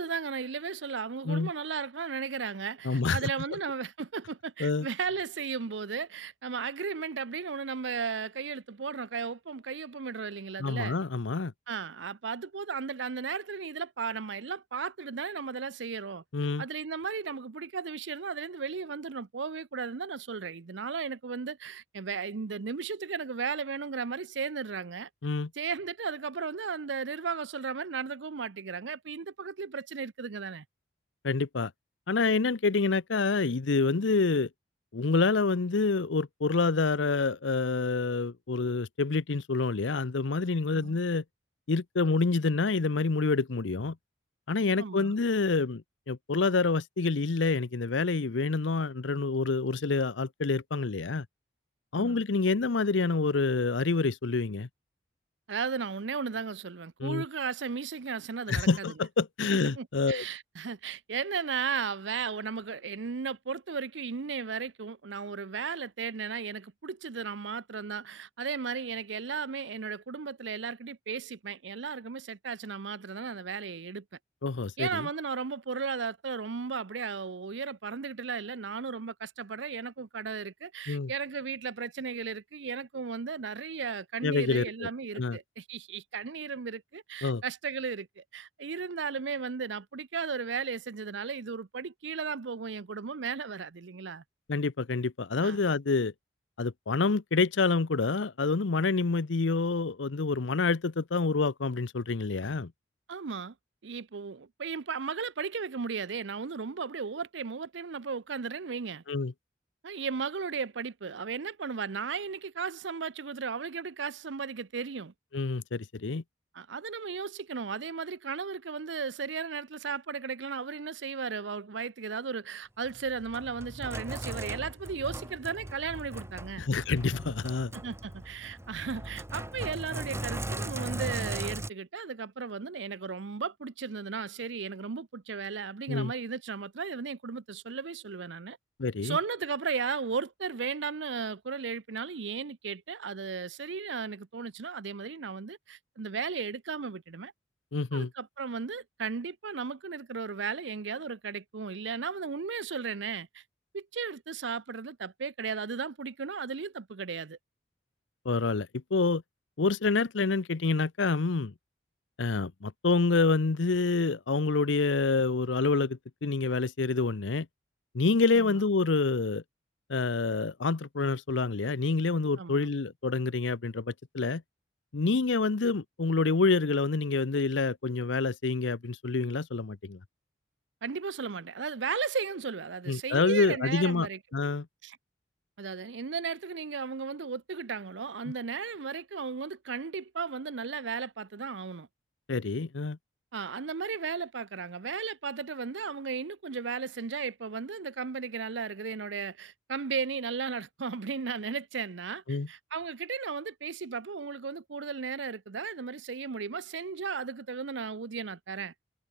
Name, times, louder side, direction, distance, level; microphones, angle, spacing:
voice 1, 0.0-11.0 11.7-16.2 16.6-25.1 25.6-30.6 40.7-41.0 44.8-45.1 51.9-52.2 55.5-58.9 59.8-74.0 74.8-94.2 95.4-95.6 103.1-103.5 103.8-109.0 109.8-115.1 116.5-126.6 127.8-138.6 139.0-147.3 147.9-153.4 153.7-157.4 168.3-168.6 172.4-172.7 180.8-184.2 184.8-185.0 185.6-191.9 193.3-208.7, right 5 dB, 75° right, 0.6 m, -35 dB
voice 2, 2.8-3.3 4.6-4.9 10.6-11.5 16.3-16.6 25.2-25.5 31.2-31.7 32.1-34.5 34.9-41.2 41.7-44.0 44.5-51.3 51.9-54.7 57.0-57.2 58.5-60.2 74.4-75.1 80.9-81.1 84.2-84.9 85.2-85.4 87.2-87.4 94.5-96.1 96.6-102.7 109.1-109.3 115.3-116.2 126.6-127.7 135.9-136.1 138.8-139.2 147.7-148.1 158.2-159.2 159.6-161.5 162.2-167.5 167.9-169.4 169.9-174.4 174.9-180.0 182.9-184.7 192.3-193.0 202.3-202.5, left 4 dB, 85° left, 0.7 m, -27 dB
Sink (filling or washing), 122.9-131.7, right 1 dB, 15° right, 1.5 m, -38 dB
head